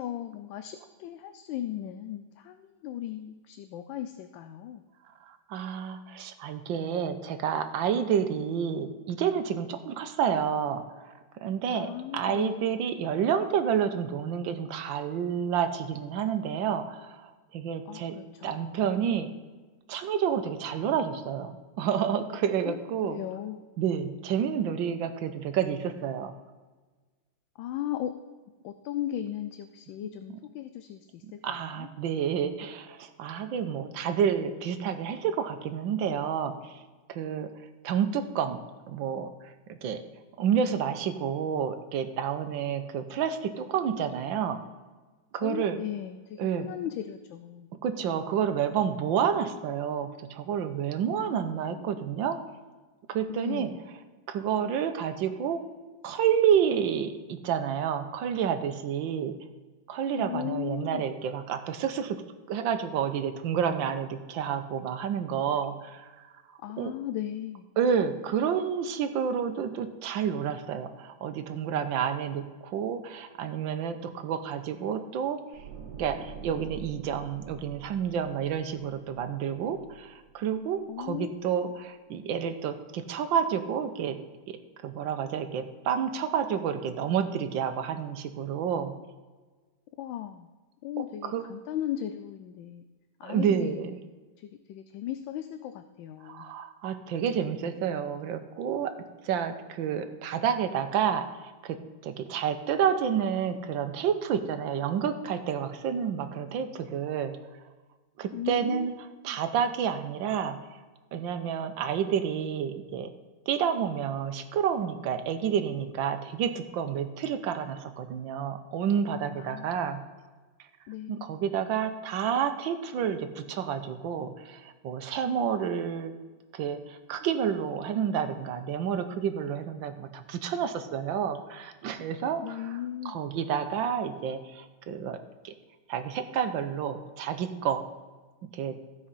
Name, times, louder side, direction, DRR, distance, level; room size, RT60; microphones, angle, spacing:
voice 1, 0.0-4.8 11.7-12.8 17.9-18.7 22.7-22.8 23.0-23.6 27.6-28.1 28.6-31.9 45.4-47.7 51.2-52.0 53.3-53.8 60.2-61.0 66.6-67.7 80.9-81.4 90.0-90.5 90.8-92.8 93.2-93.9 94.4-96.5 108.3-108.9 109.2-109.4 119.4-119.7 120.9-121.4 132.4-133.2, left 11 dB, 75° left, 9 dB, 1.3 m, -37 dB
voice 2, 5.3-18.2 18.4-19.3 19.9-23.2 23.8-26.3 31.2-36.8 37.1-37.5 37.8-38.6 38.9-39.3 39.7-40.0 40.4-44.6 45.3-45.8 46.4-46.7 47.8-52.4 53.1-53.7 54.3-55.6 56.0-59.4 59.9-62.2 62.5-66.3 66.8-66.9 67.8-75.4 76.0-84.2 84.5-84.6 84.8-88.9 91.2-91.5 93.2-93.9 96.2-99.0 99.2-107.4 108.2-108.9 109.2-110.6 111.1-113.1 113.5-120.0 121.1-126.1 126.5-132.8 133.0-135.2 135.4-135.5 135.9-137.9 138.4-138.8, right 8 dB, 75° right, 9 dB, 1.4 m, -29 dB
sound 1, 75.5-80.6 80.9-81.1, right 6 dB, 50° right, 1.1 m, -46 dB
15.0 x 5.0 x 5.6 m, 1.3 s
omnidirectional pair, 2.2 m